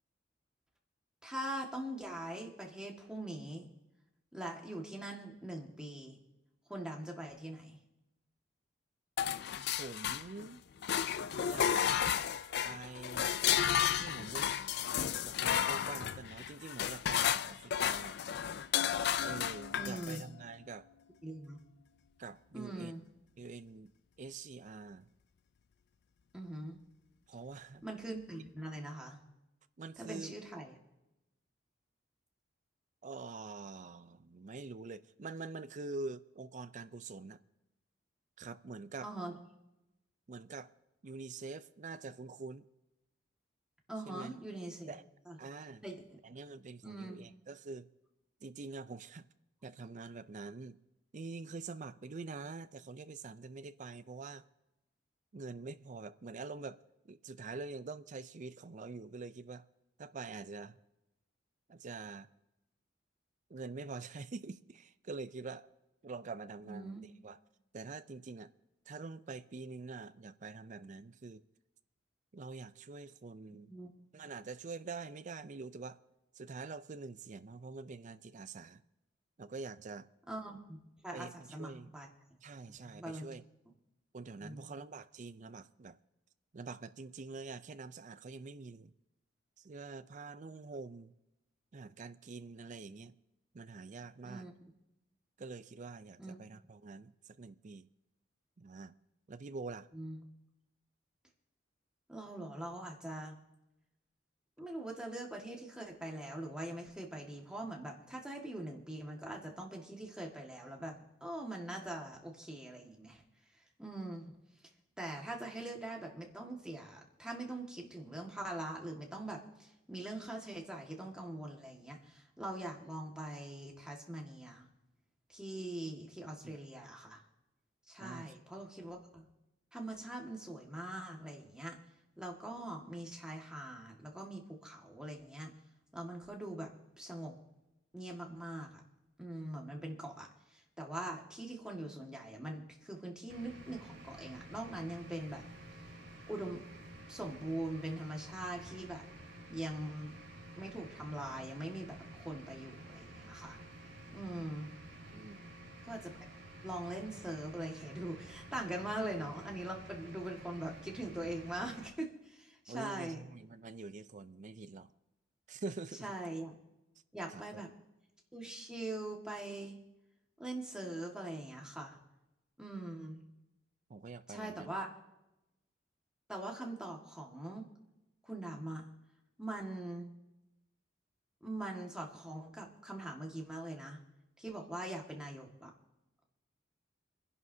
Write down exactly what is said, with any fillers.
ถ้าต้องย้ายประเทศพรุ่งนี้และอยู่ที่นั่นหนึ่งปีคุณดำจะไปที่ไหนผมไปที่ไหนดีราคาเท่ากันแต่น้อยจริงๆเหมือนราคาเอออยากไปทำงานกับกับ ยู เอ็น ยู เอ็น เอส ซี อาร์ อือหือเพราะว่ามันคืออะไรนะคะมันถ้าเป็นชื่อไทยเออไม่รู้เลยมันมันมันคือองค์กรการกุศลนะครับเหมือนกับอ๋อฮะเหมือนกับยูนิเซฟน่าจะคุ้นอ๋อๆใช่ไหมฮะอยู่ในสิแต่อ่าแต่อันเนี้ยมันเป็นขอือง ม ยู เอ็น ก็คือจริงๆอะผมอยากอยากทำงานแบบนั้นจริงๆเคยสมัครไปด้วยนะแต่เขาเรียกไปสามแต่ไม่ได้ไปเพราะว่าเงินไม่พอแบบเหมือนอารมณ์แบบสุดท้ายเรายังต้องใช้ชีวิตของเราอยู่ก็เลยคิดว่าถ้าไปอาจจะอาจจะเงินไม่พอใช้ก็เลยคิดว่าลองกลับมาทำงานดีกว่าแต่ถ้าจริงๆอ่ะถ้าต้องไปปีนึงอ่ะอยากไปทำแบบนั้นคือเราอยากช่วยคนอืมมันอาจจะช่วยได้ไม่ได้ไม่รู้แต่ว่าสุดท้ายเราคือหนึ่งเสียงเนาะเพราะมันเป็นงานจิตอาสาเราก็อยากจะเออไปไปอาสาไปสช่วมัยครไปใช่ใช่ไปช่วยคนแถวนั้นเพราะเขาลำบากจริงลำบากแบบลำบากแบบจริงๆเลยอะแค่น้ำสะอาดเขายังไม่มีเลยเสื้อผ้านุ่งห่มอาหารการกินอะไรอย่างเงี้ยมันหายากอืมากมก็เลยคิดว่าอยากอืจะไปมทำตรงนั้นสักหนึ่งปีอ่าแล้วพี่โบล่ะอืมเราเหรอเราอาจจะ ไม่รู้ว่าจะเลือกประเทศที่เคยไปแล้วหรือว่ายังไม่เคยไปดีเพราะว่าเหมือนแบบถ้าจะให้ไปอยู่หนึ่งปีมันก็อาจจะต้องเป็นที่ที่เคยไปแล้วแล้วแบบเออมันน่าจะโอเคอะไรอย่างเงี้ยอืมแต่ถ้าจะให้เลือกได้แบบไม่ต้องเสียถ้าไม่ต้องคิดถึงเรื่องภาระหรือไม่ต้องแบบมีเรื่องค่าใช้จ่ายที่ต้องกังวลอะไรอย่างเงี้ยเราอยากลองไปทัสมาเนียที่ที่ออสเตรเลียอะค่ะใช่อ่าเพราะเราคิดว่าธรรมชาติมันสวยมากอะไรอย่างเงี้ย แล้วก็มีชายหาดแล้วก็มีภูเขาอะไรอย่างเงี้ยแล้วมันก็ดูแบบสงบเงียบมากๆอ่ะอืมเหมือนมันเป็นเกาะอ่ะแต่ว่าที่ที่คนอยู่ส่วนใหญ่อ่ะมันคือพื้นที่นิดหนึ่งของเกาะเองอ่ะนอกนั้นยังเป็นแบบอุดมสมบูรณ์เป็นธรรมชาติที่แบบยังไม่ถูกทำลายยังไม่มีแบบคนไปอยู่อะไรอย่างเงี้ยค่ะอืมอืมก็อาจจะแบบลองเล่นเซิร์ฟอะไรแค่ดูต่างกันมากเลยเนาะอันนี้เราเป็นดูเป็นคนแบบคิดถึงตัวเองมาก โอ้ยใช่ไม่ใช่มันมันอยู่ที่คนไม่ผิดหรอก ใช่อยากอยากครับผมไปแบบชิลๆไปเล่นเซิร์ฟอะไรอย่างเงี้ยค่ะอืมผมก็อยากไปเหมือนกันใช่แต่ว่าแต่ว่าคำตอบของคุณดำอะมันมันสอดคล้องกับคำถามเมื่อกี้มากเลยนะที่บอกว่าอยากเป็นนายกอะ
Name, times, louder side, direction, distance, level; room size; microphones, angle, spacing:
voice 1, 1.2-3.7 4.3-6.2 6.7-7.8 19.7-20.2 21.2-21.6 22.5-23.0 26.3-26.8 27.8-29.2 30.0-30.7 39.0-39.3 43.9-44.9 45.3-45.4 45.8-46.2 46.8-47.3 66.6-67.0 73.5-73.9 80.3-82.1 82.8-83.3 84.4-84.7 94.2-94.5 96.2-96.4 99.9-100.2 102.1-103.4 104.6-113.2 113.8-114.4 115.0-124.7 125.3-127.2 127.9-129.3 129.7-131.8 132.2-135.5 135.9-136.7 137.0-137.4 137.9-138.8 139.2-145.4 146.3-146.6 147.1-149.0 149.5-150.1 150.6-153.6 154.1-154.7 155.8-156.3 156.6-163.2 166.0-166.5 167.1-167.7 168.3-169.8 170.4-172.0 172.6-173.2 174.3-174.9 176.3-177.7 178.2-178.9 179.4-180.1 181.4-184.0 184.4-185.7, right 1 dB, 5° right, 1.7 m, -43 dB
sound 1, 9.2-10.5 10.8-20.3, left 9 dB, 60° left, 0.4 m, -33 dB
voice 2, 9.8-10.6 11.4-11.9 12.6-13.3 13.9-14.5 15.2-18.2 19.2-20.9 22.2-22.9 23.4-23.9 24.2-25.1 27.3-27.9 29.8-30.3 33.0-37.4 38.4-39.1 40.3-40.7 41.0-42.7 44.1-44.4 44.9-45.0 45.4-45.8 46.2-47.9 48.4-49.3 49.6-50.8 51.1-54.4 55.3-56.8 57.0-59.7 60.0-60.8 61.7-62.3 63.5-65.7 66.0-67.4 67.7-68.5 68.9-71.4 72.3-73.7 74.1-76.0 76.3-78.8 79.4-80.1 81.1-81.9 82.4-83.4 84.1-86.0 86.5-88.9 89.6-91.1 91.7-93.2 93.5-94.5 95.4-97.9 98.6-98.9 99.3-99.9 126.4-126.6 128.0-128.4 155.1-155.5 162.7-164.9 165.5-166.1 167.3-167.6 173.9-174.7, right 4 dB, 40° right, 0.5 m, -46 dB
sound 2, 143.3-161.9, right 1 dB, 75° right, 4.8 m, -52 dB
25.0 x 11.0 x 2.7 m
head